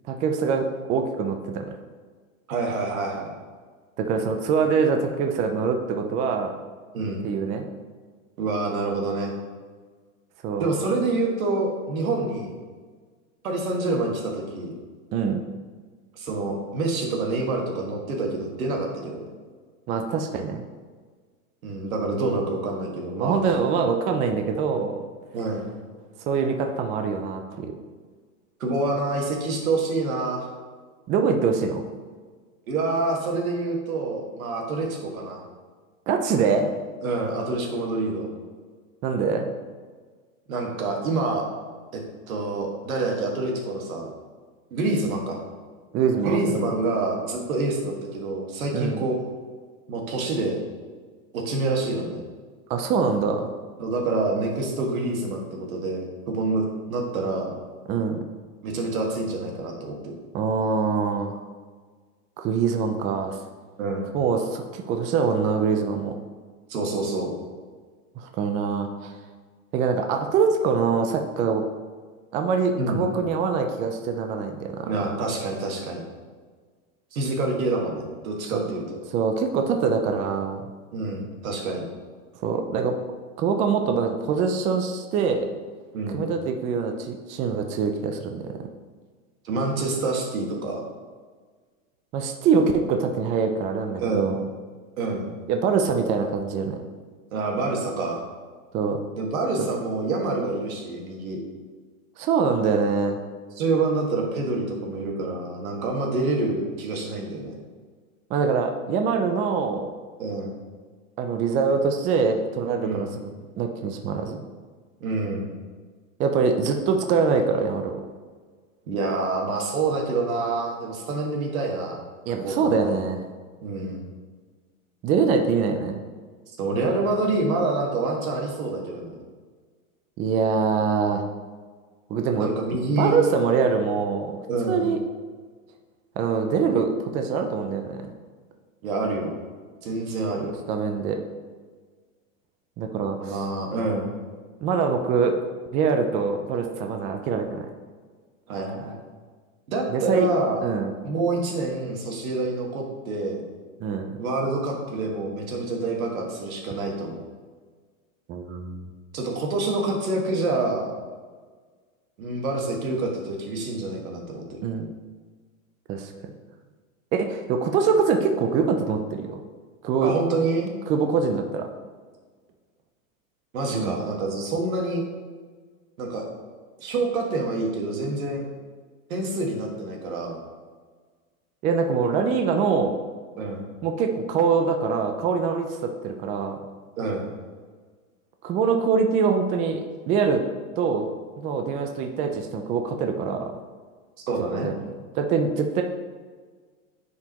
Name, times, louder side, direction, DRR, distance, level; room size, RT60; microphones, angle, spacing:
voice 1, 0.1-1.8 4.0-6.5 7.2-7.7 10.4-10.7 15.1-15.4 19.9-20.7 23.2-25.0 26.2-27.7 31.1-31.9 36.1-36.7 39.0-39.5 45.9-46.7 48.7-49.0 52.7-53.5 57.9-58.2 60.3-61.4 62.4-63.4 64.1-66.1 68.2-69.1 69.7-71.6 72.3-74.9 78.5-78.7 79.1-80.7 82.4-83.0 83.4-85.5 86.1-88.5 92.1-94.5 95.5-96.8 98.7-99.0 102.2-103.2 108.3-109.9 111.2-114.4 116.2-118.0 122.3-123.2 125.0-126.0 130.2-131.2 132.1-132.5 133.0-134.4 134.7-135.0 136.2-138.1 140.7-141.2 142.8-143.4 144.6-145.4 145.7-147.7 149.9-150.3 150.6-150.9 153.8-154.1 158.3-158.9 164.6-164.9 165.9-166.1 167.1-169.4 169.8-170.1 170.9-171.7 173.7-174.0 181.6-182.9 183.8-186.6 188.4-190.4 190.8-191.1 191.4-193.6 194.6-194.9 195.1-195.8, right 5 dB, 20° right, 5 dB, 0.3 m, -24 dB
voice 2, 2.5-3.3 6.9-7.3 8.4-9.3 10.6-12.5 13.4-14.7 16.2-19.3 21.6-23.4 25.3-25.7 28.6-30.5 32.7-35.4 37.0-38.3 40.5-41.4 41.9-42.0 42.3-44.1 44.7-45.4 46.2-49.3 49.9-50.6 51.3-52.2 53.8-57.6 58.6-60.1 63.8-64.1 66.7-67.3 72.8-73.1 74.8-76.0 77.1-79.0 80.9-81.9 85.9-86.2 89.4-90.9 94.0-94.4 95.0-95.3 97.3-98.2 99.2-101.4 103.6-107.6 110.2-110.5 112.8-113.1 115.0-115.5 118.9-122.0 122.3-122.9 123.6-124.0 126.6-129.2 132.4-133.2 134.5-134.9 138.8-139.3 139.8-140.6 143.2-144.1 148.5-149.0 149.7-150.6 151.0-153.4 154.2-157.2 159.1-160.9 162.2-164.6 170.0-170.7 173.5-175.0 176.0-176.2 176.8-178.5 179.1-180.4 183.4-183.7 187.0-187.2 194.3-194.7, right 3 dB, 80° right, 0 dB, 1.8 m, -27 dB
9.3 x 4.9 x 2.9 m, 1.5 s
hypercardioid pair, 125°, 41 cm